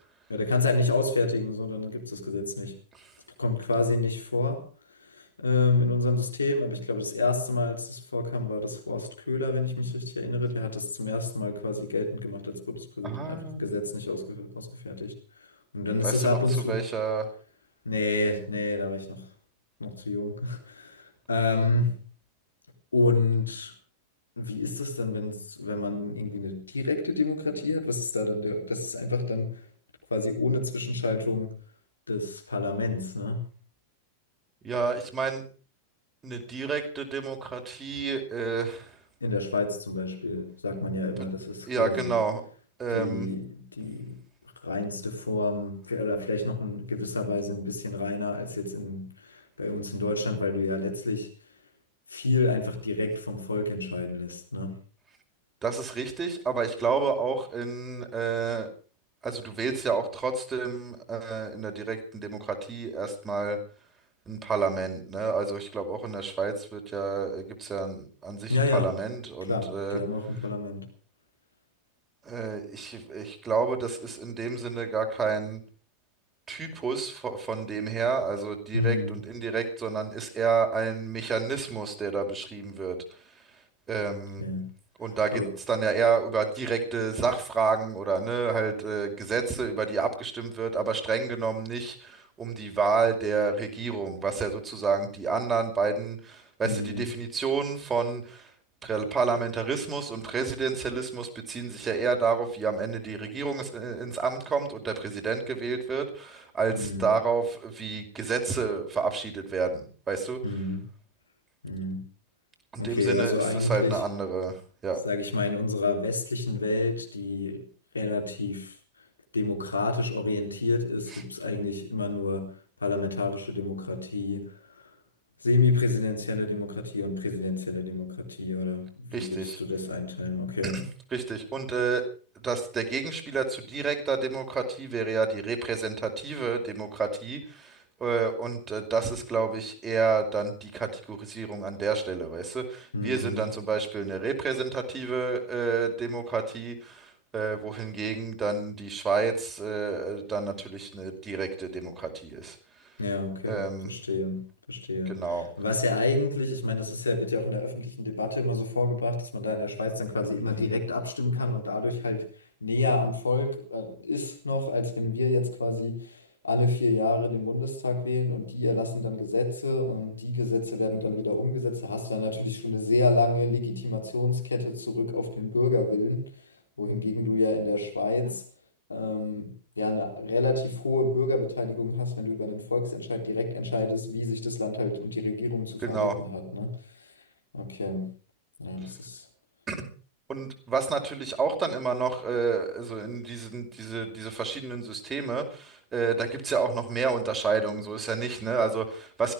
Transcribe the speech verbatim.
Ja, der kann es halt nicht ausfertigen, so, dann gibt es das Gesetz nicht. Kommt quasi nicht vor ähm, in unserem System. Aber ich glaube, das erste Mal, als es vorkam, war das Horst Köhler, wenn ich mich richtig erinnere. Der hat das zum ersten Mal quasi geltend gemacht als Bundespräsident, einfach Ah, Gesetz nicht ausge ausgefertigt. Und dann ist weißt es du halt noch zu nicht. welcher? Nee, nee, da war ich noch, noch zu jung. Ähm, und wie ist das dann, wenn's, wenn man irgendwie eine direkte Demokratie hat? Was ist da dann der, das ist einfach dann quasi ohne Zwischenschaltung des Parlaments, ne? Ja, ich meine, eine direkte Demokratie, äh, In der Schweiz zum Beispiel sagt man ja immer, das ist ja, quasi genau. Ähm, die, die reinste Form, oder vielleicht noch in gewisser Weise ein bisschen reiner als jetzt in, bei uns in Deutschland, weil du ja letztlich viel einfach direkt vom Volk entscheiden lässt, ne? Das ist richtig, aber ich glaube auch in, äh, also du wählst ja auch trotzdem äh, in der direkten Demokratie erstmal ein Parlament, ne? Also ich glaube auch in der Schweiz wird ja, gibt es ja ein, an sich Ja, ein ja, Parlament und klar, die äh, haben auch ein Parlament. äh, ich, ich glaube, das ist in dem Sinne gar kein Typus von, von dem her, also direkt und Hm. indirekt, sondern ist eher ein Mechanismus, der da beschrieben wird. Ähm, Okay. und da geht es Aber dann ja eher über direkte Sachfragen oder ne, halt äh, Gesetze, über die abgestimmt wird, aber streng genommen nicht um die Wahl der Regierung, was ja sozusagen die anderen beiden, weißt du, die hm. Definition von Prä- Parlamentarismus und Präsidentialismus beziehen sich ja eher darauf, wie am Ende die Regierung ins, ins Amt kommt und der Präsident gewählt wird, als Hm. darauf, wie Gesetze verabschiedet werden, weißt du? Hm. Hm. In dem Okay, Sinne also ist es halt eine eigentlich, andere, ja. sage ich mal, in unserer westlichen Welt, die relativ demokratisch orientiert ist, gibt es eigentlich immer nur parlamentarische Demokratie, semipräsidentielle Demokratie und präsidentielle Demokratie, oder wie würdest du Richtig, das einteilen? Okay. richtig. Und äh, das, der Gegenspieler zu direkter Demokratie wäre ja die repräsentative Demokratie. Äh, und äh, das ist, glaube ich, eher dann die Kategorisierung an der Stelle, weißt du? Wir sind dann Hm. zum Beispiel eine repräsentative äh, Demokratie, äh, wohingegen dann die Schweiz äh, dann natürlich eine direkte Demokratie ist. Ja, okay, Ähm, verstehe, verstehe. genau. Was ja eigentlich, ich meine, das ist ja, wird ja auch in der öffentlichen Debatte immer so vorgebracht, dass man da in der Schweiz dann quasi immer direkt abstimmen kann und dadurch halt näher am Volk äh, ist noch, als wenn wir jetzt quasi alle vier Jahre den Bundestag wählen und die erlassen dann Gesetze und die Gesetze werden dann wieder umgesetzt. Da hast du dann natürlich schon eine sehr lange Legitimationskette zurück auf den Bürgerwillen, wohingegen du ja in der Schweiz ähm, ja, eine relativ hohe Bürgerbeteiligung hast, wenn du über den Volksentscheid direkt entscheidest, wie sich das Land halt und die Regierung zu verhalten Genau. hat. Ne? Okay, ja, das ist. Und was natürlich auch dann immer noch, äh, also in diesen, diese, diese verschiedenen Systeme, äh, da gibt es ja auch noch mehr Unterscheidungen, so ist ja nicht, ne? Also was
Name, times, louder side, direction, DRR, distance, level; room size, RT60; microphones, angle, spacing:
voice 1, 0.3-2.7 3.4-4.6 5.1-15.1 15.7-16.8 17.8-19.3 19.8-22.0 22.9-23.7 24.4-29.6 30.1-31.5 32.1-33.4 39.2-42.2 42.9-44.2 44.6-51.3 52.1-54.8 68.5-68.9 69.5-70.9 78.7-79.2 84.4-84.7 85.3-85.5 96.6-97.1 106.7-107.1 110.4-110.8 111.6-112.0 112.8-114.0 115.0-117.6 117.9-118.8 119.3-122.5 122.8-124.9 125.4-130.8 142.9-143.4 153.0-162.2 162.6-176.2 176.8-178.4 178.9-186.7 187.5-188.1 188.6-189.3, left 3 dB, 75° left, 3 dB, 4.0 m, -28 dB
voice 2, 13.0-13.8 16.0-16.4 16.7-17.3 34.6-35.4 36.2-39.0 41.7-42.4 42.8-43.3 55.6-58.7 59.2-63.6 64.3-70.0 72.2-75.6 76.5-83.0 83.9-84.4 85.0-85.4 85.7-98.5 98.8-110.4 112.7-115.0 121.1-121.2 129.1-129.6 130.6-130.9 131.1-132.0 132.4-152.6 153.5-153.9 155.1-155.5 185.8-186.2 189.7-189.8 190.3-199.3, right 5 dB, 20° right, 4 dB, 5.3 m, -30 dB
18.0 x 15.5 x 5.0 m, 0.38 s
figure-of-eight pair, 90°, 0 cm